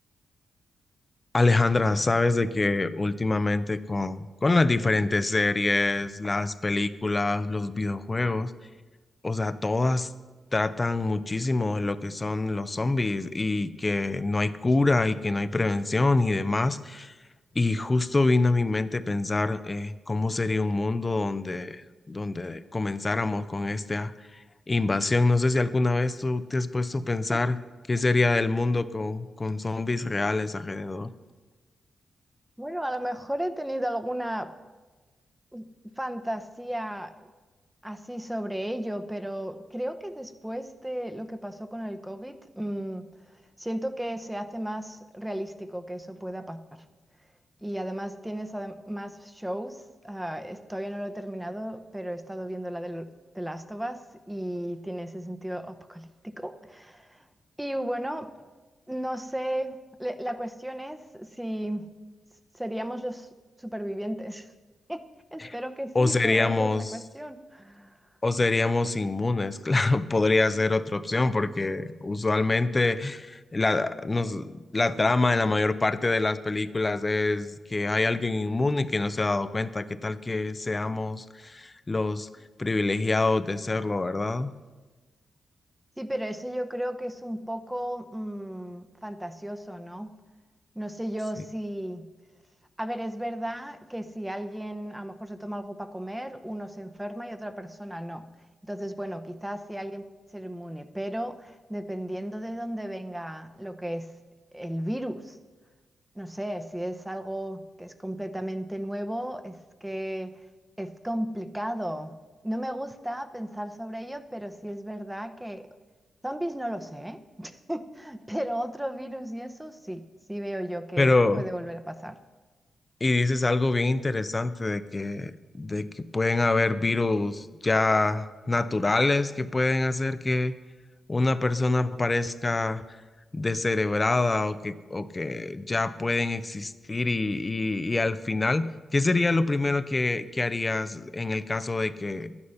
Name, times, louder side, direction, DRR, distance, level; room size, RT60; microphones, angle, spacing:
voice 1, 1.3-8.5 9.2-10.1 10.5-17.1 17.5-21.8 22.1-24.4 24.7-27.6 27.9-31.1 65.4-65.5 65.9-66.9 68.2-82.3 82.6-84.5 121.0-121.4 123.0-130.5 131.1-132.8 133.3-138.7 138.9-142.4, left 2 dB, 25° left, 13 dB, 0.5 m, -25 dB
voice 2, 32.6-34.5 35.5-37.3 37.8-43.1 43.6-46.8 47.6-53.1 53.3-57.2 57.6-58.5 58.9-61.9 62.5-63.3 63.6-64.5 64.9-65.0 65.3-68.0 86.0-90.2 90.7-92.0 92.8-98.3 98.6-100.0 100.3-104.1 104.5-105.4 106.1-110.4 110.8-112.1 112.4-115.7 116.2-120.0 120.3-122.2, equal, 5° right, 9 dB, 0.7 m, -34 dB
11.0 x 9.7 x 5.6 m, 1.3 s
cardioid pair, 100°, 0 cm